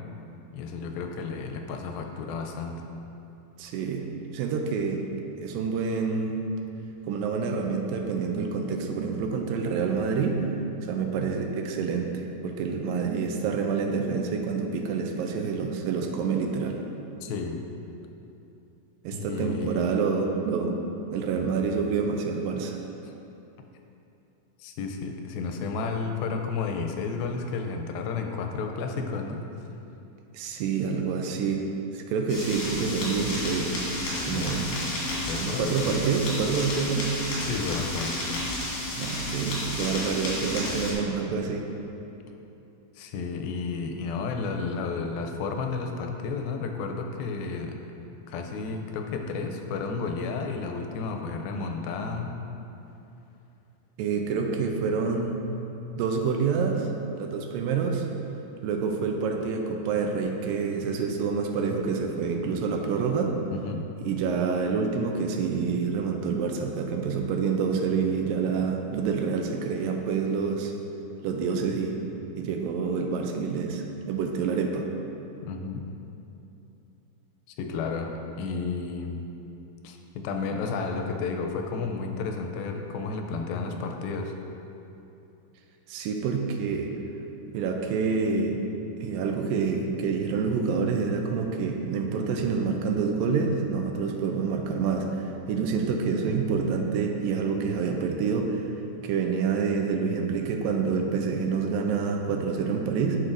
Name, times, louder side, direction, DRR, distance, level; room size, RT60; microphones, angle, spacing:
voice 1, 0.5-2.8 17.2-17.6 19.1-20.0 24.6-29.4 34.3-35.9 37.4-38.2 43.0-47.8 48.3-52.4 63.5-63.8 75.4-75.9 77.6-79.2 79.8-84.3, left 4 dB, 85° left, 4 dB, 2.4 m, -32 dB
voice 2, 3.6-4.0 4.3-5.0 5.4-6.4 7.1-10.4 10.8-16.8 19.0-20.8 21.1-22.8 30.3-31.6 31.9-33.8 34.3-34.6 35.4-37.1 38.9-41.6 54.0-55.4 56.0-58.1 58.6-63.3 64.0-70.7 71.2-72.0 72.4-74.9 85.9-86.9 87.5-88.6 89.0-98.6 99.0-103.2, right 5 dB, 85° right, 3 dB, 2.2 m, -27 dB
sound 1, 32.3-40.9, left 1 dB, 65° left, 3.1 m, -32 dB
10.0 x 6.1 x 2.6 m, 2.9 s
omnidirectional pair, 4.1 m